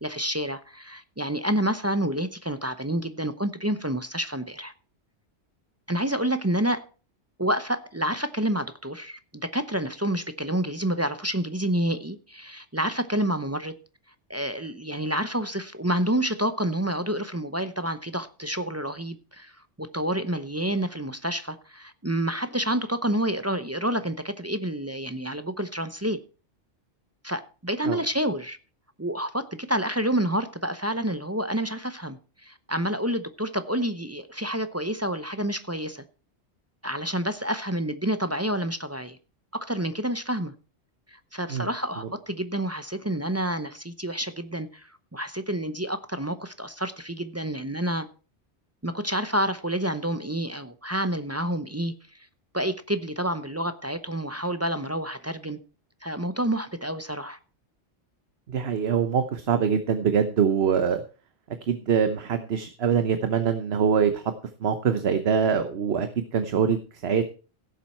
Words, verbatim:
لا في الشارع. يعني أنا مثلًا ولادي كانوا تعبانين جدًا وكنت بيهم في المستشفى امبارح. أنا عايزة أقول لك إن أنا واقفة لا عارفة أتكلم مع دكتور، الدكاترة نفسهم مش بيتكلموا إنجليزي، ما بيعرفوش إنجليزي نهائي، لا عارفة أتكلم مع ممرض، آآ يعني لا عارفة أوصف، وما عندهمش طاقة إن هم يقعدوا يقروا في الموبايل، طبعًا في ضغط شغل رهيب، والطوارئ مليانة في المستشفى، ما حدش عنده طاقة إن هو يقرا يقرا لك أنت كاتب إيه بال يعني على Google translate. فبقيت عمّالة آه. أشاور، وأحبطت، جيت على آخر اليوم انهارت بقى فعلًا، اللي هو أنا مش عارفة أفهم، عمّالة أقول للدكتور طب قُل لي دي في حاجة كويسة والّا حاجة مش كويسة، علشان بس أفهم إن الدنيا طبيعية والّا مش طبيعية، أكتر من كده مش فاهمة. إمم. فبصراحة ب أحبطت جدًا وحسيت إن أنا نفسيتي وحشة جدًا، وحسيت إن دي أكتر موقف اتأثرت فيه جدًا، لإن أنا ما كنتش عارفة أعرف ولادي عندهم إيه أو هاعمل معاهم إيه، بقى يكتب لي طبعًا باللغة بتاعتهم، واحاول بقى لمّا أروّح أترجم، فموضوع مُحبِط أوي صراحة. دي حقيقة وموقف صعب جدًا بجد، وأكيد ما حدش أبدًا يتمنى إن هو يتحط في موقف زي ده، وأكيد كان شعورِك ساعتها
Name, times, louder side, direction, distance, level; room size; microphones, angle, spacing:
voice 1, 0.0-4.7 5.9-6.8 7.4-13.7 14.3-19.5 19.8-26.2 27.2-28.6 29.0-36.0 36.8-39.2 39.5-40.5 41.1-48.1 48.8-51.9 52.5-55.6 56.0-57.4, right 1 dB, 15° right, 0.6 m, -28 dB
voice 2, 58.5-61.0 61.7-64.3 64.6-66.1 66.3-67.3, right 7 dB, 65° right, 1.1 m, -24 dB
16.5 x 7.4 x 4.5 m
omnidirectional pair, 1.2 m